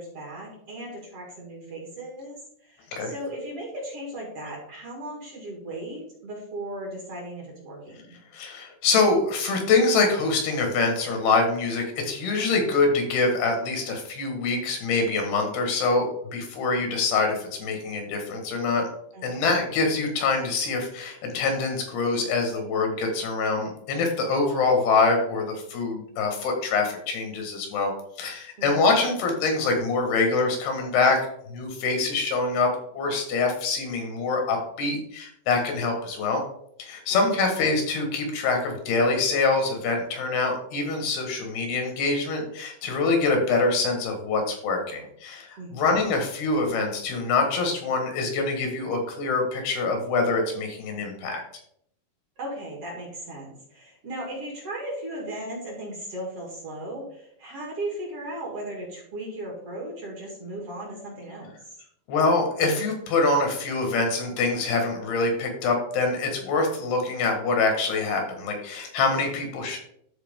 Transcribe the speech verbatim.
back and attract some new faces. Okay. So, if you make a change like that, how long should you wait before deciding if it's working? So, for things like hosting events or live music, it's usually good to give at least a few weeks, maybe a month or so, before you decide if it's making a difference or not. And that Okay. gives you time to see if attendance grows as the word gets around, and if the overall vibe or the food uh, foot traffic changes as well. And Hmm. watching for things like more regulars coming back, new faces showing up, or staff seeming more upbeat, that can help as well. Some Okay. cafes too keep track of daily sales, event turnout, even social media engagement to really get a better sense of what's working. Running a Hmm. few events too, not just one, is going to give you a clearer picture of whether it's making an impact. Okay, that makes sense. Now, if you try a few events and things still feel slow, how do you figure out whether to tweak your approach or just move on to something else? Well, if you've put on a few events and things haven't really picked up, then it's worth looking at what actually happened. Like how many people sh-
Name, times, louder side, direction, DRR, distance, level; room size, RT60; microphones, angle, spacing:
voice 1, 0.0-8.2 19.1-19.6 28.6-29.1 37.1-37.2 45.6-45.9 52.4-61.8 69.3-69.6, right 1 dB, 45° right, -2 dB, 2.4 m, -37 dB
voice 2, 8.3-18.9 19.2-27.9 28.2-36.4 36.8-51.4 62.1-69.8, left 3 dB, 85° left, 3 dB, 3.6 m, -25 dB
12.5 x 4.2 x 3.7 m, 0.70 s
omnidirectional pair, 4.4 m